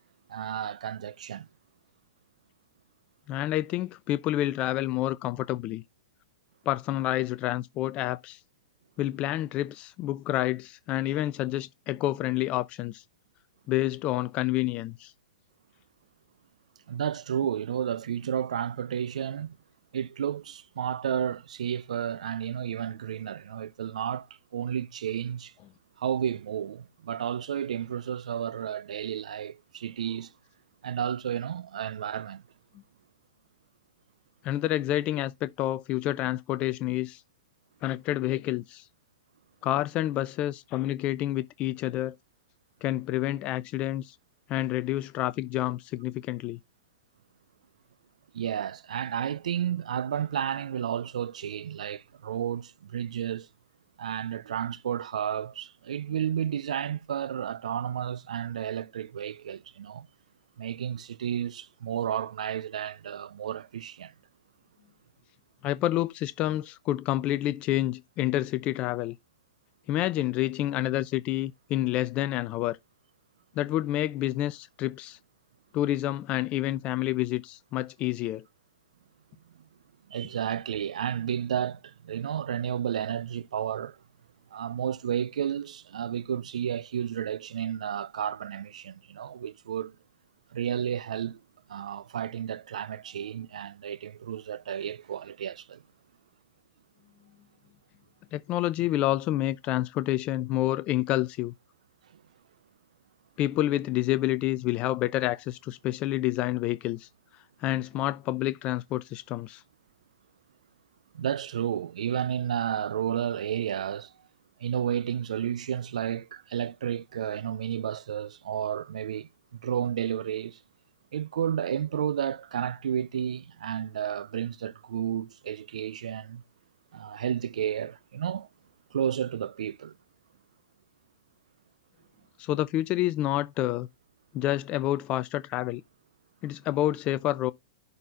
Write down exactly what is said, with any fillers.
uh, conjunction. And I think people will travel more comfortably. Personalized transport apps will plan trips, book rides, and even suggest eco friendly options based on convenience. That's true. You know, the future of transportation, it looks smarter, safer, and you know, even greener. You know, it will not only change how we move, but also it improves our uh, daily life, cities, and also you know, environment. Another exciting aspect of future transportation is connected vehicles. Cars and buses communicating with each other can prevent accidents and reduce traffic jams significantly. Yes, and I think urban planning will also change, like roads, bridges, and the transport hubs. It will be designed for autonomous and electric vehicles, you know, making cities more organized and uh, more efficient. Hyperloop systems could completely change intercity travel. Imagine reaching another city in less than an hour. That would make business trips, tourism, and even family visits much easier. Exactly, and with that, you know, renewable energy power, uh, most vehicles uh, we could see a huge reduction in uh, carbon emissions. You know, which would really help uh, fighting that climate change, and it improves that uh, air quality as well. Technology will also make transportation more inclusive. People with disabilities will have better access to specially designed vehicles and smart public transport systems. That's true. Even in uh, rural areas, innovating solutions like electric, uh, you know, minibuses or maybe drone deliveries, it could improve that connectivity and uh, brings that goods, education, uh, healthcare, you know, closer to the people. So the future is not uh, just about faster travel, it's about safer roads,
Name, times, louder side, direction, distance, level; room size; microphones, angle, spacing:
voice 1, 0.3-1.5 16.9-19.6 19.9-24.3 24.5-25.5 26.0-30.3 30.8-32.4 48.3-53.5 54.0-60.1 60.6-64.1 80.1-84.0 84.5-90.0 90.5-91.4 91.7-95.8 102.1-102.2 111.1-114.1 114.6-120.6 121.1-126.4 126.9-128.5 128.9-129.9, right 9 dB, 75° right, 0.5 m, -32 dB
voice 2, 3.3-5.8 6.7-8.4 9.0-13.0 13.7-15.1 34.4-37.2 37.8-38.9 39.6-42.1 42.8-44.2 44.5-46.6 65.6-69.2 69.9-72.8 73.6-75.2 75.7-78.4 98.3-101.5 103.4-107.1 107.6-109.6 132.4-133.9 134.3-135.8 136.4-137.5, left 14 dB, 30° left, 0.4 m, -28 dB
10.5 x 4.2 x 3.7 m
hypercardioid pair, 130°, 4 cm